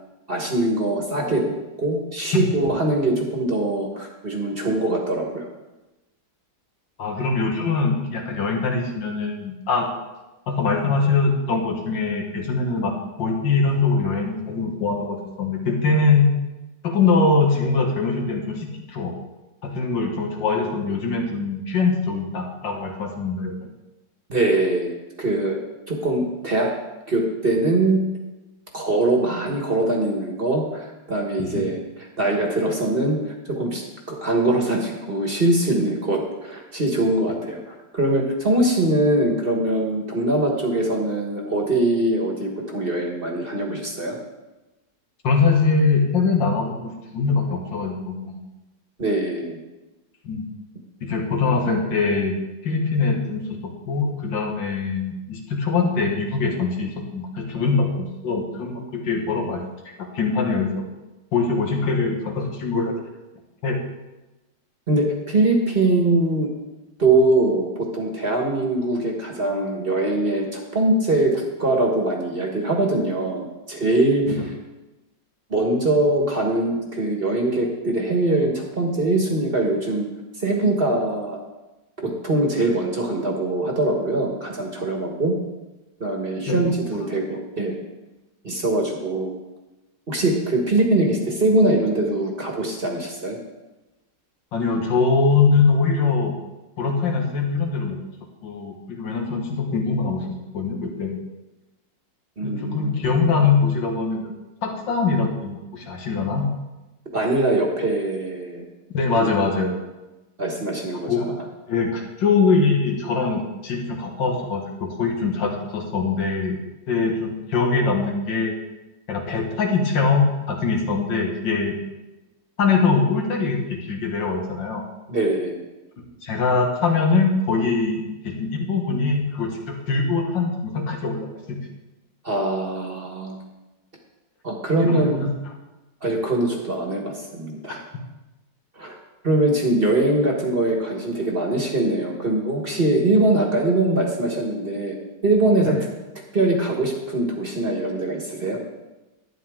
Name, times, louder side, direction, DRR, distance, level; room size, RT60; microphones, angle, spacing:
voice 1, 0.3-5.4 24.3-25.6 25.9-26.7 27.1-28.0 28.7-31.8 32.2-33.8 34.1-44.2 49.0-49.6 64.9-66.5 67.0-74.4 75.5-80.1 80.4-81.4 82.0-85.3 86.0-87.8 88.4-89.3 90.1-93.4 102.4-102.9 107.1-108.6 109.2-109.8 110.4-111.3 121.5-121.6 125.1-125.6 132.2-133.4 134.4-135.2 136.0-137.8 138.8-138.9 139.2-144.9 145.2-145.7 146.3-148.6, right 2 dB, 30° right, 0 dB, 1.5 m, -22 dB
voice 2, 7.0-9.9 10.5-16.3 16.8-19.1 19.6-23.6 31.5-31.6 45.2-48.4 50.2-50.5 51.0-52.3 52.6-53.5 53.9-59.6 60.1-60.9 61.3-63.0 63.6-63.8 74.3-74.4 86.5-86.8 94.5-96.3 96.8-98.0 98.4-100.2 100.5-101.2 102.4-104.3 104.6-106.5 108.9-109.7 111.0-111.4 111.7-116.6 116.9-118.5 119.1-121.8 122.6-124.8 126.2-131.6 134.8-135.3 145.7-145.8, left 4 dB, 75° left, 2 dB, 2.1 m, -22 dB
12.0 x 9.6 x 3.7 m, 1.1 s
omnidirectional pair, 2.0 m